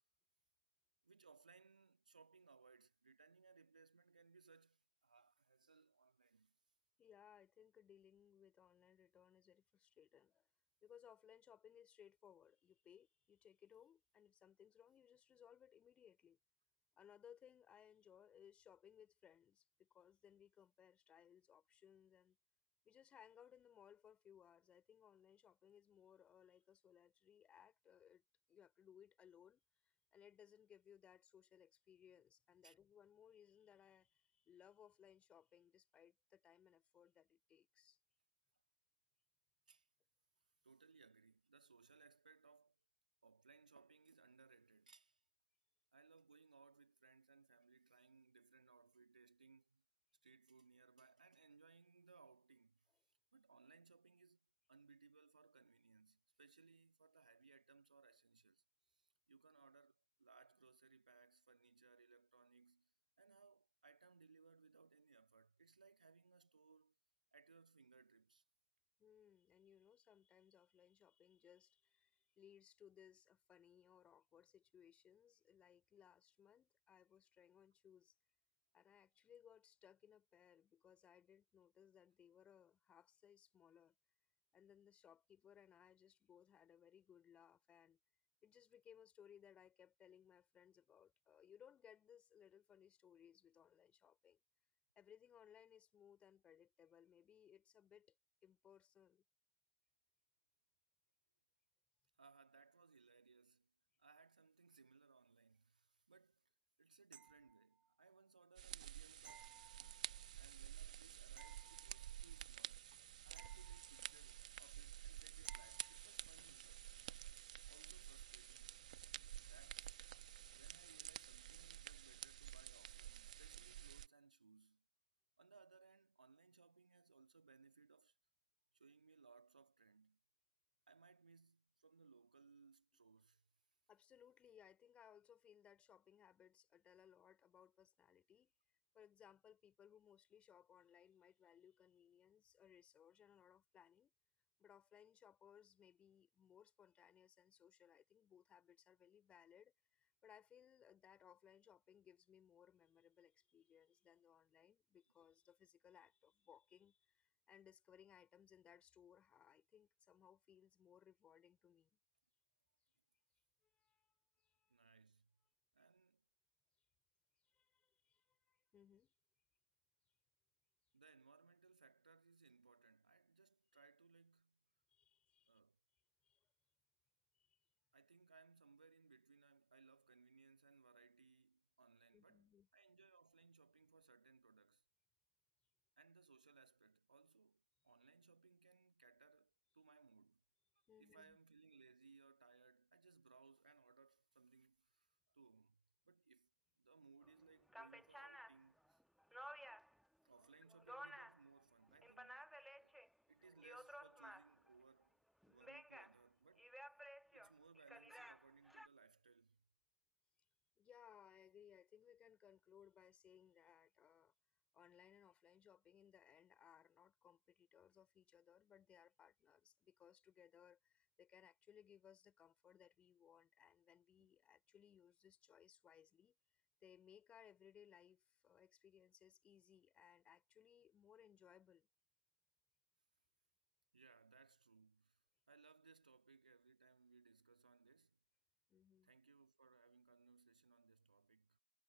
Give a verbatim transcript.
which offline shopping avoids. Returning a replacement can be such ha- hassle online. Yeah, I think dealing with online return is very frustrating because offline shopping is straightforward. You pay, you take it home, and if something's wrong, you just resolve it immediately. Another thing I enjoy is shopping with friends because then we compare styles, options, and we just hang out in the mall for a few hours. I think online shopping is more uh, like a solitary act. Uh, it You have to do it alone, and it doesn't give you that social experience. And that is one more reason that I love offline shopping, despite the time and effort that it takes. Totally agree. The social aspect of offline shopping is underrated. I love going out with friends and family, trying different outfits, tasting street food nearby, and enjoying the outing. But online shopping is unbeatable for convenience, especially for the heavy items or essentials. You can order large grocery packs, furniture, electronics, and have item delivered without any effort. It's like having a store at your fingertips. Hmm, and you know, sometimes offline shopping just leads to this uh, funny or awkward situations. Like last month, I was trying on shoes and I actually got stuck in a pair because I didn't notice that they were a half size smaller. And then the shopkeeper and I just both had a very good laugh, and it just became a story that I kept telling my friends about. Uh, you don't get this little funny stories with online shopping. Everything online is smooth and predictable. Maybe it's a bit impersonal. Uh, that was hilarious. I had something similar online, but it's a different way. I once ordered a medium cup, and when a dish arrived, it was too small. I had to take pictures of it and send it back. It was funny, but also frustrating. That's when I realized something is just better to buy offline, especially clothes and shoes. On the other hand, online shopping has also benefit of showing me lots of trend I might miss from the local stores. Absolutely. I think I also feel that shopping habits uh, tell a lot about personality. For example, people who mostly shop online might value convenience, uh, research, and a lot of planning. But offline shoppers may be more spontaneous and social. I think both habits are very valid. But I feel uh, that offline shopping gives me more memorable experience than the online because the physical act of walking and discovering items in that store, I think somehow feels more rewarding to me. Nice. And Mm-hmm. the environmental factor is important. I just try to like, uh, I think I'm somewhere in between. I'm, I love convenience and variety online, but I enjoy offline shopping for certain products and the social aspect. Also, online shopping can cater to my mood. If I am feeling lazy or tired, I just browse and order something to home. But if the mood is like going for Campechana, outing, novia, offline shopping dona, becomes more fun. I think empanadas de leche it is y less for otros más. choosing over one to Venga other, but y vea precio it's more y balanced calidad. according to the lifestyle. Yeah, I agree. I think we can conclude by saying that uh, online and offline shopping in the end are not competitors of each other, but they are partners because together they can actually give us the comfort that we want. And when we actually use this choice wisely, they make our everyday life uh, experiences easy and actually more enjoyable. Yeah, that's true. I love this topic every time we discuss on this. Hmm. Thank you for having conversation on this topic.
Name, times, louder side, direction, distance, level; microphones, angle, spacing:
voice 1, 1.0-6.6 32.6-32.8 39.7-39.9 40.6-42.8 43.2-45.2 45.9-49.8 50.2-52.9 53.3-67.0 67.3-68.4 102.2-103.7 104.0-106.5 106.8-109.5 110.3-112.9 113.2-116.9 117.7-118.8 119.4-120.0 120.5-124.9 125.4-128.2 128.7-130.2 130.9-133.5 164.7-165.4 165.7-166.3 170.9-174.7 175.5-175.8 177.9-182.5 182.7-184.8 186.0-190.4 191.0-196.5 196.8-199.0 200.2-202.5 202.8-203.0 203.3-205.2 205.4-206.7 207.3-209.7 224.2-224.3 233.9-238.2 239.0-241.6, right 5 dB, 80° right, 1.6 m, -67 dB
voice 2, 7.0-10.5 10.8-16.4 16.9-22.4 22.8-28.2 28.5-38.0 69.0-78.1 78.7-84.0 84.5-88.0 88.4-94.4 95.0-98.2 98.4-99.2 133.9-138.5 138.9-144.1 144.6-162.0 163.6-164.8 167.4-169.1 174.9-175.6 176.2-176.5 177.5-177.6 182.1-182.7 190.8-191.4 200.6-200.7 210.8-214.3 214.7-226.4 226.8-231.9 238.7-239.1, left 9 dB, 30° left, 3.5 m, -66 dB
sound 1, 107.1-107.9 109.2-110.3 111.4-112.4 113.3-114.4 115.4-116.1 118.8-118.9, right 8 dB, 30° right, 7.3 m, -64 dB
sound 2, 108.6-124.1, right 11 dB, 65° right, 1.1 m, -52 dB
sound 3, 197.2-197.3 197.7-200.0 200.4-201.5 201.8-203.1 203.5-204.7 205.4-206.2 206.6-208.9, equal, ahead, 1.1 m, -57 dB
figure-of-eight pair, 85°, 4 cm